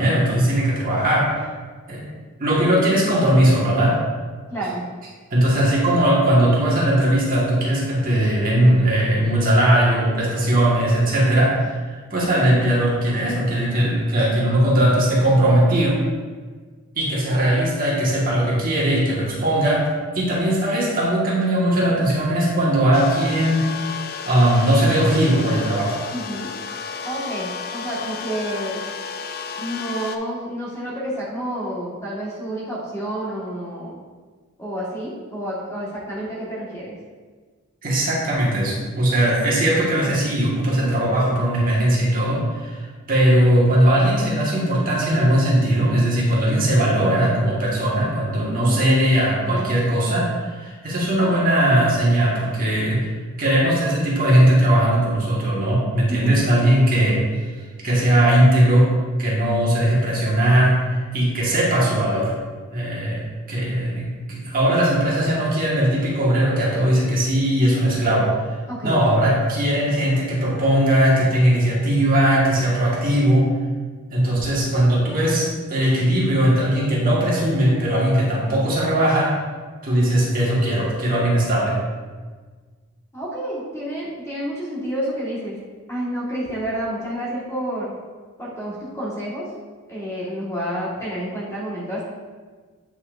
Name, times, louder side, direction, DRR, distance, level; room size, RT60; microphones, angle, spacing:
voice 1, 0.0-1.5 1.9-2.0 2.4-3.9 5.3-16.0 17.0-19.8 20.1-23.6 24.3-26.0 37.8-42.8 43.1-53.1 53.4-57.2 57.8-58.9 59.2-62.3 62.7-63.2 63.5-68.3 68.8-73.4 74.1-79.3 79.8-81.7, right 1 dB, 40° right, -5 dB, 1.6 m, -19 dB
voice 2, 4.5-4.9 26.1-26.5 27.0-28.8 29.6-34.0 34.6-37.0 41.8-41.9 48.5-49.0 49.3-49.7 56.1-56.4 68.7-69.0 83.1-85.6 85.9-87.9 88.4-89.5 89.9-92.0, equal, 15° left, -7 dB, 1.5 m, -29 dB
sound 1, 22.9-30.2, left 5 dB, 45° left, 0.4 m, -32 dB
8.5 x 5.6 x 2.5 m, 1.4 s
head